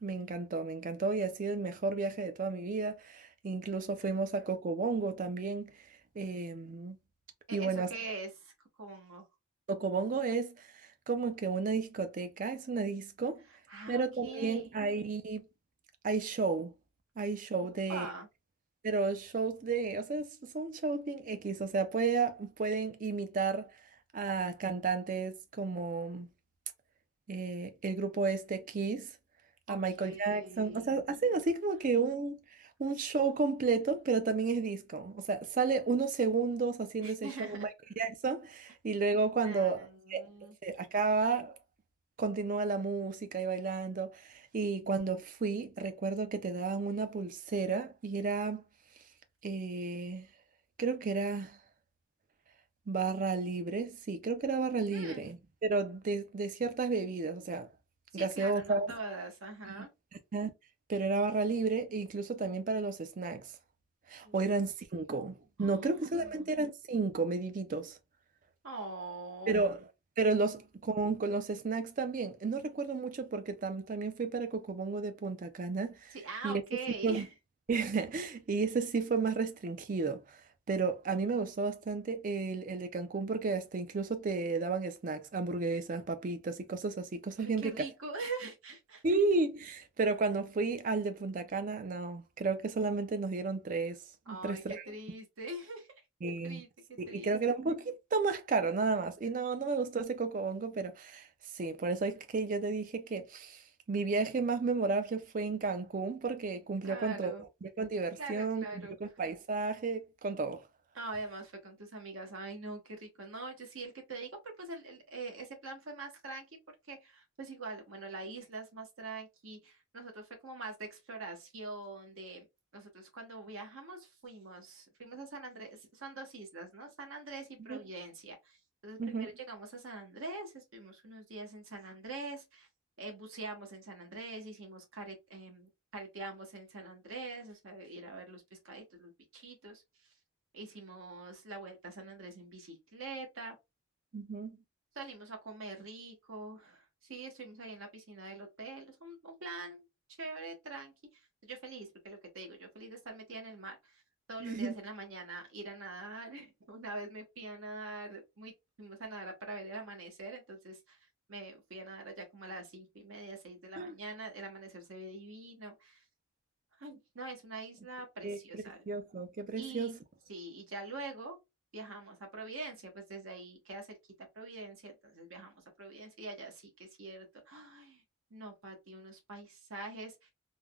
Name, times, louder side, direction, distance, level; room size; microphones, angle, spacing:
voice 1, 0.0-5.7 6.2-7.0 7.5-7.9 9.7-10.6 11.1-13.4 13.9-15.5 16.0-16.7 17.2-18.1 18.8-23.7 24.1-26.3 27.3-29.1 29.7-37.7 38.0-40.2 40.6-41.5 42.2-48.6 49.4-50.3 50.8-51.6 52.9-55.4 55.6-57.7 58.1-58.9 59.8-59.9 60.3-60.5 60.9-63.4 64.1-68.0 69.5-69.8 70.2-76.2 76.4-76.6 77.0-77.3 77.7-80.2 80.7-87.7 89.0-94.0 94.3-94.8 96.2-96.6 97.0-101.3 101.6-103.6 103.9-107.3 107.6-110.6 127.7-127.8 129.0-129.3 144.1-144.6 154.4-154.8 163.8-163.9 168.2-170.0, right 4 dB, 40° right, 0.4 m, -32 dB
voice 2, 7.5-8.5 8.8-9.3 13.7-14.8 17.6-18.3 29.7-30.9 37.0-37.7 39.4-40.6 54.9-55.2 58.1-59.9 64.2-64.5 65.6-66.6 68.6-69.5 76.1-77.3 87.4-89.0 94.3-95.9 96.4-97.4 106.8-107.5 108.2-109.0 110.9-122.4 122.7-128.6 128.8-132.7 133.0-139.8 140.5-143.6 144.9-149.8 150.2-154.0 154.3-158.5 158.8-166.0 166.8-168.8 169.6-169.9 170.3-171.4 171.7-174.0 174.3-178.0 178.3-180.3, right 3 dB, 75° right, 1.0 m, -44 dB
3.3 x 2.1 x 2.2 m
head